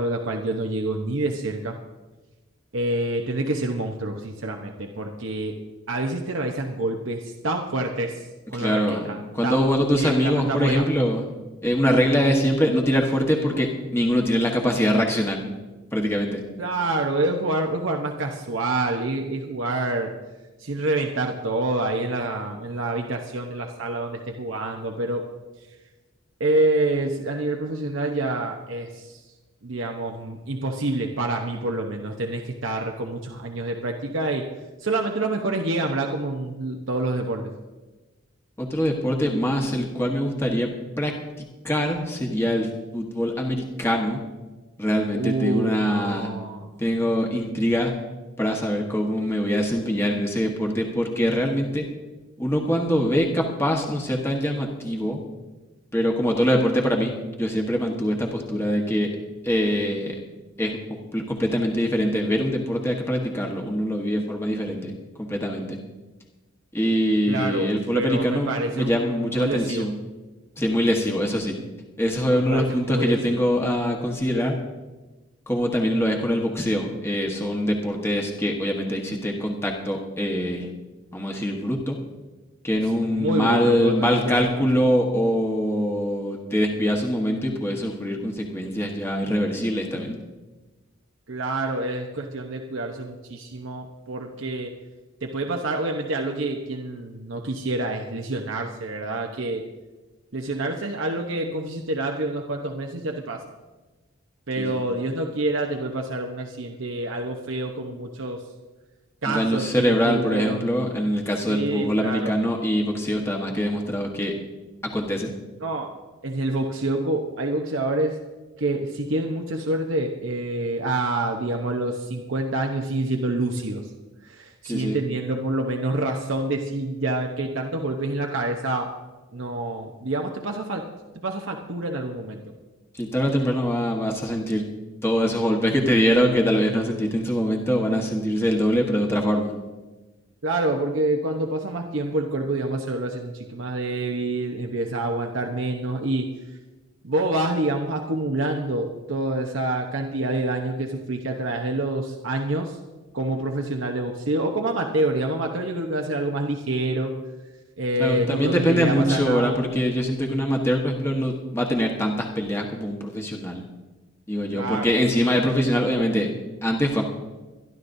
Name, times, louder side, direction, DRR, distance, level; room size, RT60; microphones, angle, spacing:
voice 1, 0.0-1.8 2.7-5.6 5.9-9.6 9.9-10.8 16.6-20.1 20.6-25.2 26.4-29.2 29.6-34.4 34.8-37.5 45.1-46.6 67.3-69.9 72.3-73.5 83.0-84.6 91.3-94.7 95.2-99.6 100.3-103.4 104.5-108.4 109.2-110.7 111.5-112.3 115.6-115.9 116.2-118.2 118.6-123.9 124.2-128.9 129.3-130.9 131.2-132.4 140.4-146.3 147.0-152.8 153.1-157.1 157.8-159.6 164.5-165.0, right 2 dB, 65° right, 2 dB, 0.9 m, -27 dB
voice 2, 8.5-9.1 9.3-11.2 11.6-15.4 15.9-16.4 38.6-40.7 41.0-41.1 41.6-44.2 44.8-46.3 46.8-47.9 48.4-51.8 52.4-55.2 55.9-57.1 57.4-59.1 59.4-60.2 60.6-60.8 61.1-64.9 65.2-65.8 66.7-70.0 70.6-71.5 72.0-74.6 75.5-80.7 81.1-82.0 82.6-90.2 104.6-104.8 109.3-114.3 114.9-115.3 124.7-125.0 132.9-134.6 135.0-139.5 158.0-163.6 164.3-166.3 166.6-167.0, equal, 10° left, 0 dB, 1.3 m, -23 dB
24.5 x 11.5 x 2.7 m, 1.2 s
head